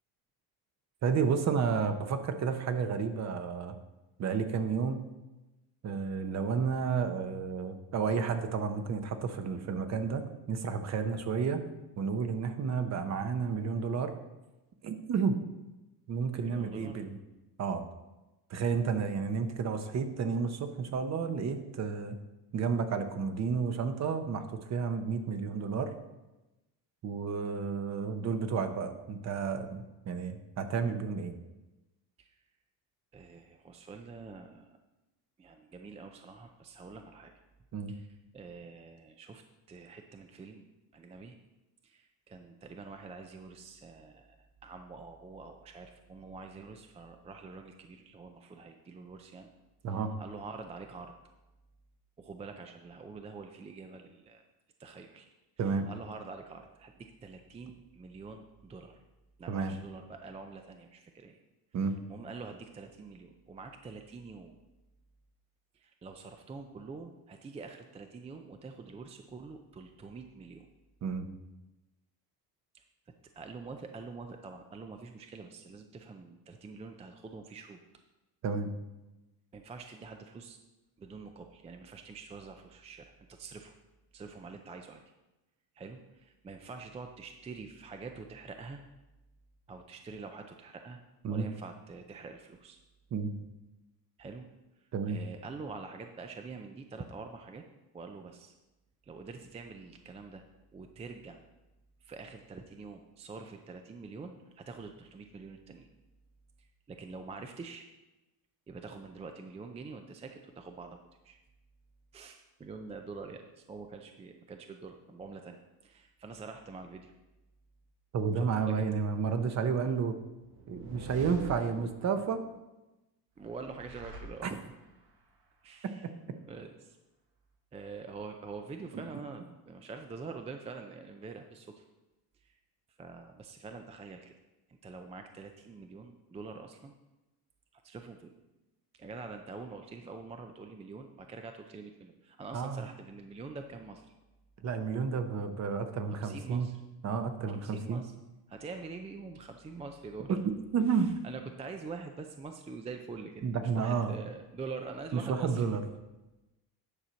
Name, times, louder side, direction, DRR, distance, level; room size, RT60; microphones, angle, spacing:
voice 1, 1.0-3.8 4.2-5.1 5.8-11.6 12.0-14.1 14.8-15.4 16.1-17.1 17.6-17.8 18.5-22.2 22.5-24.4 24.7-25.9 27.0-31.3 37.7-37.9 49.8-50.1 55.6-55.9 59.5-59.7 61.7-61.9 71.0-71.3 78.4-78.7 91.2-91.5 93.1-93.3 94.9-95.2 118.1-120.1 120.7-122.4 124.4-124.5 128.9-129.0 142.5-142.8 144.6-146.7 147.0-148.0 150.3-150.4 150.7-151.1 153.4-154.1 155.1-155.8, right 5 dB, 45° right, 8 dB, 0.8 m, -31 dB
voice 2, 16.3-17.0 32.2-32.4 33.1-34.8 35.4-37.3 37.9-38.1 38.3-39.4 39.7-40.7 40.9-41.4 41.8-44.4 44.6-49.5 50.2-51.1 52.2-54.4 54.8-55.3 55.6-59.0 59.4-61.4 62.1-64.5 65.7-70.7 73.3-77.8 79.5-80.6 81.0-83.7 84.1-85.0 85.7-88.8 89.7-91.0 91.3-92.8 94.2-94.5 95.1-97.6 97.9-98.5 99.0-100.5 100.7-101.4 102.0-105.9 106.6-107.9 108.7-111.0 111.2-111.4 112.1-117.1 118.3-118.9 123.4-124.7 125.6-126.0 126.5-127.0 127.7-131.8 132.4-132.6 133.0-134.3 134.7-136.9 137.7-138.3 138.9-144.1 146.1-146.8 147.5-148.1 148.5-150.3 150.9-155.7, right 4 dB, 15° right, 5 dB, 0.4 m, -46 dB
sound 1, 120.4-122.4 123.4-124.9, right 2 dB, 80° right, 1.6 m, -45 dB
9.7 x 4.4 x 6.2 m, 1.0 s
cardioid pair, 165°, 38 cm